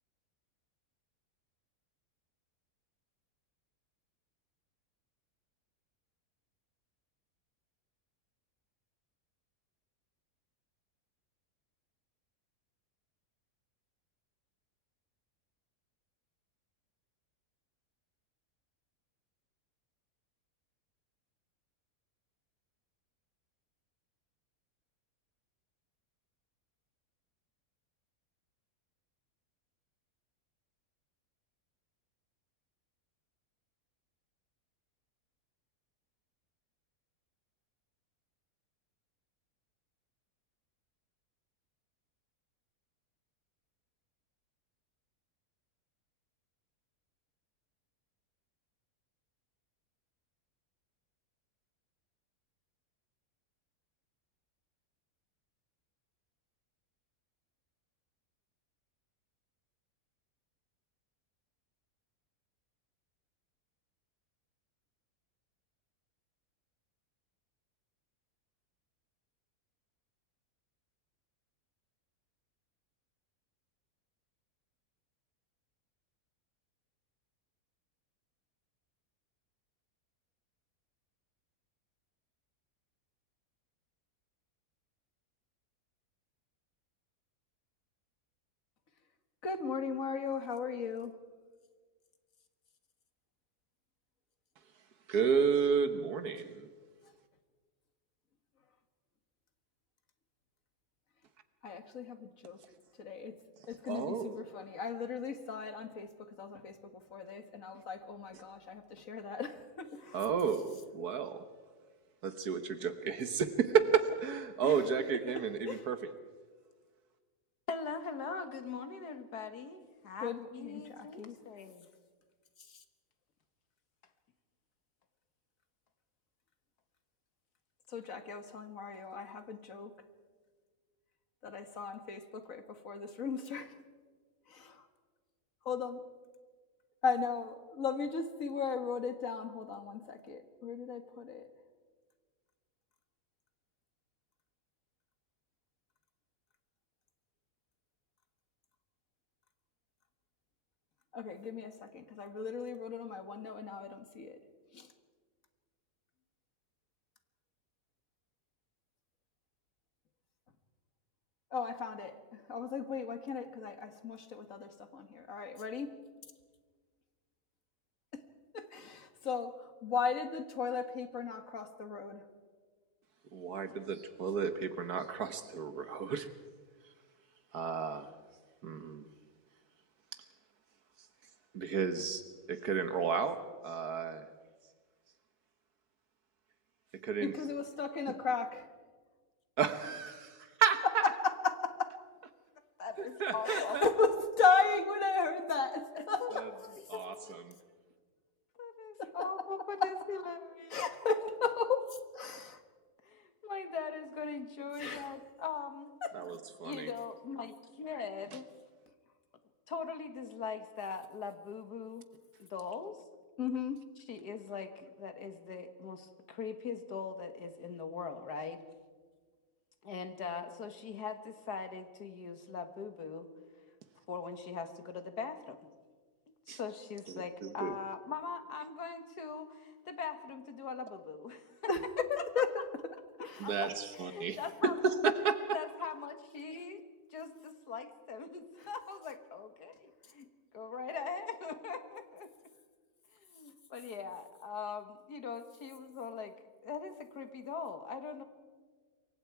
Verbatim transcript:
Good morning, Mario. How are you? Good morning. I actually have a joke today. It's it's gonna oh. be super funny. I literally saw it on Facebook because I was on Facebook before this, and I was like, "Oh my gosh, I have to share that." Oh well, let's see what your joke is. Oh, Jackie came in even perfect. Hello, hello. Good morning, everybody. Happy Good morning, Jackie. Tuesday. So, Jackie, I was telling Mario I have a joke that I saw on Facebook right before this room started. Hold on. I know. Let me just see where I wrote it down. Hold on one second. Where did I put it? Okay, give me a second, because I literally wrote it on my OneNote and now I don't see it. Oh, I found it. I was like, wait, why can't I? Because I, I smushed it with other stuff on here. All right, ready? So, why did the toilet paper not cross the road? Why did the toilet paper not cross the road? Uh, hmm. Because it couldn't roll out. Uh, it couldn't. Because it was stuck in a crack. That is awful. I was dying when I heard that. That's awesome. That is awful, but it's hilarious. My dad is gonna enjoy that. Um, that was funny. You know, my kid totally dislikes that Labubu dolls. Mm-hmm. She is like, that is the most creepiest doll that is in the world, right? And uh, so she had decided to use Labubu for when she has to go to the bathroom. So she's like, uh, Mama, I'm going to the bathroom to do a Labubu. That's funny. That's how, that's how much she just dislikes them. I was like, okay, go right ahead. But yeah, um, you know, she was all like, that is a creepy doll. I don't know.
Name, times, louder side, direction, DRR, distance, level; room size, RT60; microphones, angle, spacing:
voice 1, 89.4-91.2 101.6-102.6 103.0-103.4 103.7-110.2 114.6-114.8 115.4-115.8 120.2-121.4 122.7-122.8 127.9-129.9 131.4-133.7 134.5-134.9 135.7-136.0 137.0-141.5 151.1-154.4 154.7-154.9 161.5-166.0 168.1-168.2 168.5-172.2 187.2-188.7 191.0-191.9 193.5-196.4 199.0-199.1 199.8-199.9 200.7-202.6 204.8-205.1 206.0-206.4 213.4-213.9 231.7-232.6 233.2-233.5, left 5 dB, 60° left, 9 dB, 1.9 m, -35 dB
voice 2, 95.1-96.7 103.9-104.3 110.1-111.4 112.2-116.1 173.3-176.3 177.5-178.1 178.6-179.1 181.5-182.2 182.5-184.3 187.0-187.3 189.6-191.0 193.2-193.9 196.3-196.5 196.9-197.6 206.1-206.9 226.5-226.6 227.1-227.2 227.6-227.7 233.4-234.4 234.6-235.0 235.2-235.6, right 6 dB, 75° right, 10 dB, 1.7 m, -32 dB
voice 3, 117.7-121.9 192.8-193.8 196.0-197.4 198.6-200.8 203.0-205.9 206.6-208.5 209.7-212.1 212.4-213.0 214.1-218.6 219.8-223.3 224.1-225.6 226.5-231.6 232.2-232.3 233.2-234.8 235.5-236.8 237.1-240.3 240.5-242.5 243.1-246.4 246.6-248.2, left 5 dB, 90° left, 9 dB, 2.0 m, -41 dB
27.0 x 24.0 x 4.7 m, 1.5 s
omnidirectional pair, 1.7 m